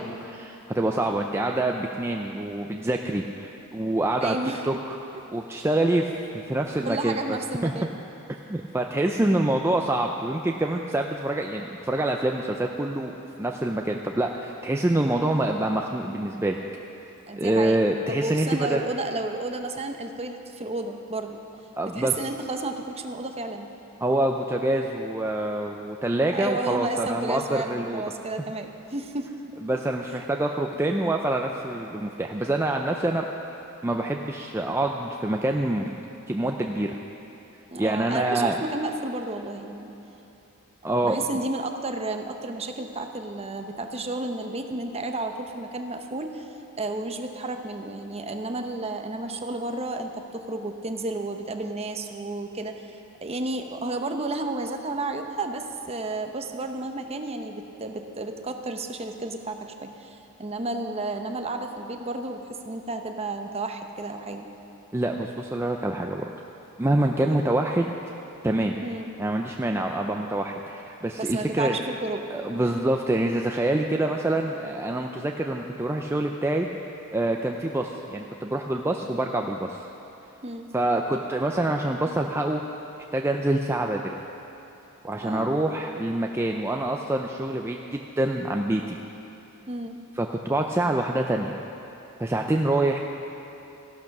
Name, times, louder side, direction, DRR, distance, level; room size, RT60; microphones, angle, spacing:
voice 1, 0.0-4.4 4.6-5.0 5.3-7.2 7.6-7.7 8.5-13.1 13.4-16.6 17.4-18.8 21.8-22.1 24.0-28.0 29.6-33.3 33.8-35.9 36.3-37.0 37.8-38.6 40.8-41.2 64.9-66.3 66.8-67.9 68.4-68.8 69.2-71.8 72.3-76.7 77.1-79.9 80.7-82.6 83.1-84.2 85.0-89.0 90.2-91.6 92.2-93.0, right 1 dB, 10° right, 2 dB, 0.4 m, -26 dB
voice 2, 4.2-4.6 6.8-7.9 17.3-17.8 18.1-21.4 21.8-23.7 26.3-29.5 37.7-40.0 41.0-46.5 46.8-64.5 68.8-69.1 71.2-72.3 80.4-80.7 85.2-85.6 89.7-90.0, right 2 dB, 30° right, 5 dB, 0.9 m, -32 dB
14.5 x 11.5 x 6.0 m, 3.0 s
head